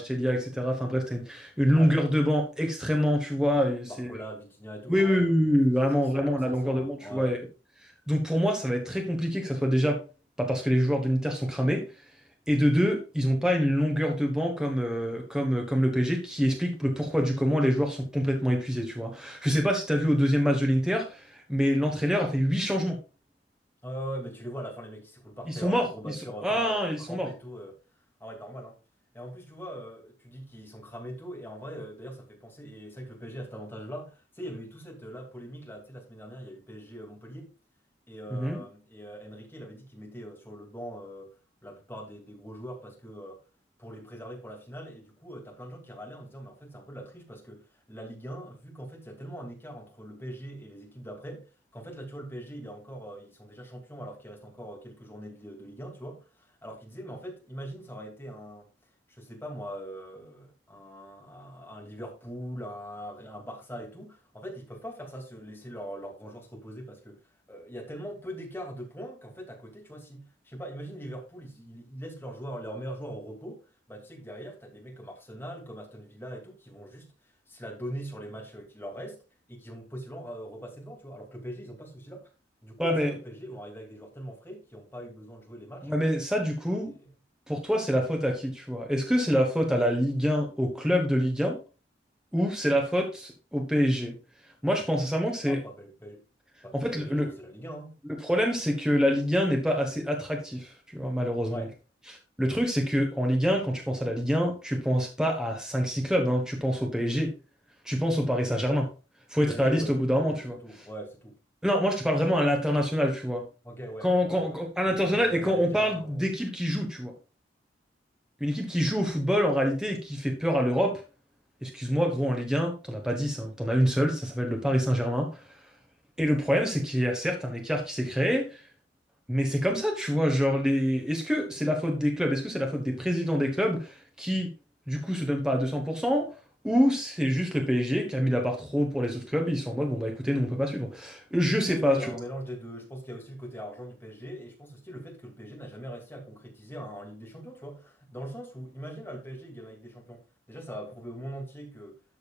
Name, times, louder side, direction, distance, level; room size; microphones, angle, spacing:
voice 1, 0.0-4.1 4.9-7.4 8.1-10.0 10.4-11.9 12.5-23.0 25.5-27.3 38.3-38.6 82.8-83.1 85.8-86.9 87.5-91.6 92.3-94.1 94.6-95.6 96.7-97.3 98.2-101.7 102.1-107.3 107.8-108.9 109.3-110.6 111.6-113.4 114.0-117.1 118.4-121.0 121.6-125.4 126.2-128.6 129.3-134.5 134.9-136.3 136.6-142.2, equal, 5° right, 1.3 m, -26 dB
voice 2, 3.8-7.4 23.8-27.7 28.2-28.8 29.1-37.5 38.1-41.3 41.6-43.4 43.8-51.4 51.7-58.7 59.1-67.2 67.5-73.6 73.9-79.2 79.5-82.3 82.6-85.9 86.8-87.1 95.5-96.2 96.6-97.9 101.5-101.7 109.5-111.4 113.6-116.3 118.4-118.6 122.0-122.2 141.7-150.2 150.5-152.0, equal, 10° left, 2.6 m, -42 dB
12.0 x 6.6 x 2.4 m
head